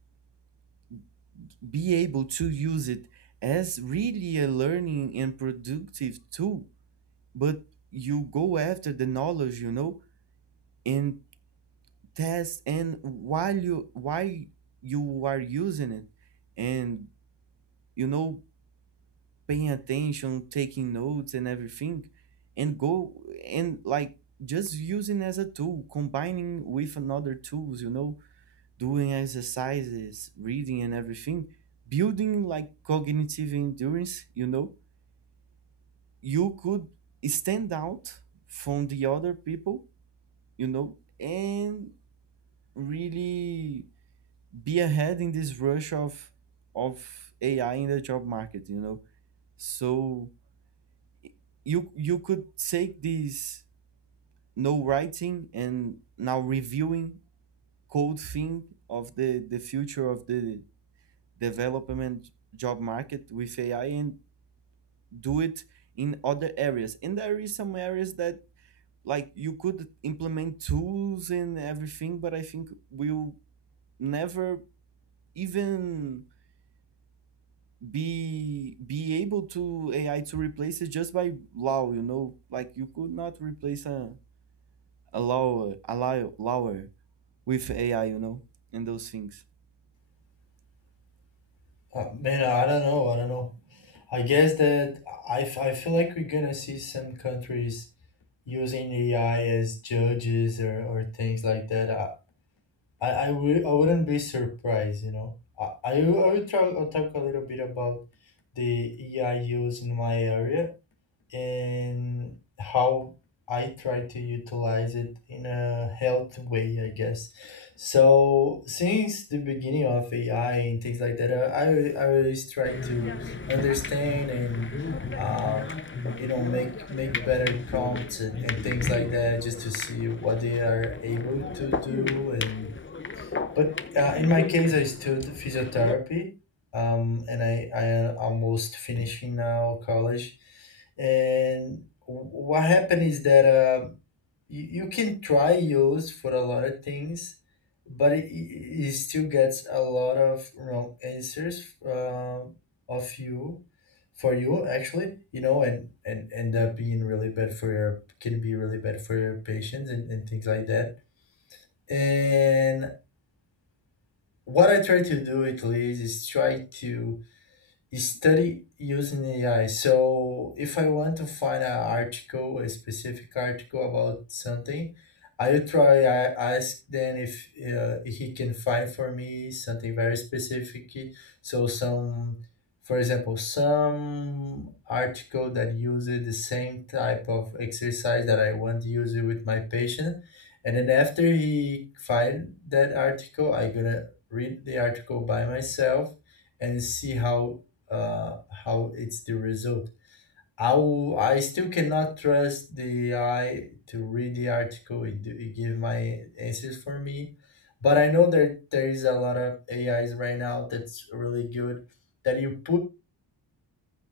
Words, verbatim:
be able to use it as really a learning and productive tool, but you go after the knowledge, you know, and test, and while you while you are using it, and you know, paying attention, taking notes and everything, and go and like just using as a tool, combining with another tools, you know, doing exercises, reading and everything, building like cognitive endurance, you know, you could stand out from the other people, you know, and really be ahead in this rush of of A I in the job market, you know. So you you could take this no writing and now reviewing code thing of the the future of the development job market with A I, and do it in other areas. And there is some areas that like you could implement tools and everything, but I think we'll never even be be able to A I to replace it just by law, you know, like you could not replace a a law a law lawyer with A I, you know, and those things. Uh, man, I don't know. I don't know. I guess that I, f- I feel like we're gonna see some countries using A I as judges or, or things like that. I I, I, would, I wouldn't be surprised, you know. I, I, will- I will talk, I'll talk a little bit about the A I use in my area and how I try to utilize it in a health way, I guess. So since the beginning of A I and things like that, uh, I I always try to understand and um, you know make make better prompts and, and things like that just to see what they are able to do. And but uh, in my case, I studied physiotherapy, um, and I I am almost finishing now college. And what happened is that uh, you, you can try use for a lot of things, but it, it it still gets a lot of wrong answers uh, of you for you actually, you know, and and end up being really bad for your can be really bad for your patients and, and things like that. And what I try to do at least is try to study using A I. So if I want to find an article, a specific article about something, I will try. I ask then if uh, he can find for me something very specific. So some, for example, some article that uses the same type of exercise that I want to use it with my patient, and then after he find that article, I gonna read the article by myself and see how uh, how it's the result. I, will, I still cannot trust the A I to read the article. It, do- it give my answers for me, but I know that there is a lot of A Is right now that's really good. That you put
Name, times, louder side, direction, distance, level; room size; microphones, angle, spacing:
voice 1, 1.3-3.0 3.4-6.6 7.3-7.6 7.9-9.9 10.8-11.2 12.2-14.4 14.8-16.0 16.6-17.1 18.0-18.4 19.5-22.0 22.6-24.1 24.4-28.1 28.8-31.4 31.9-34.7 36.2-36.9 37.2-38.2 38.5-39.8 40.6-40.9 41.2-41.9 42.8-43.8 44.5-46.3 46.7-49.0 49.6-50.3 51.7-53.6 54.6-57.2 57.9-58.6 58.9-60.6 61.4-62.2 62.6-64.1 65.1-65.5 66.0-68.4 69.0-72.7 72.9-73.3 74.0-74.6 75.4-76.2 77.8-84.2 85.1-86.9 87.5-88.4 88.7-89.4, right 8 dB, 65° right, 1.0 m, -29 dB
voice 2, 91.9-93.5 94.1-97.9 98.5-102.1 103.0-105.3 105.6-108.0 108.6-110.7 111.3-112.3 112.6-113.1 113.5-124.7 125.2-125.7 126.2-132.7 133.2-136.3 136.7-141.8 142.1-143.9 144.5-147.3 147.9-152.5 152.9-153.6 154.2-157.9 158.2-160.9 161.9-162.9 164.5-167.2 167.9-174.9 175.4-182.3 182.9-194.0 194.3-196.1 196.6-197.6 197.9-199.8 200.6-207.3 207.8-211.8 212.2-212.8, left 4 dB, 75° left, 3.7 m, -26 dB
sound 1, 122.6-135.9, left 4 dB, 25° left, 0.9 m, -34 dB
14.5 x 8.3 x 2.8 m
wide cardioid pair, 115°, 45 cm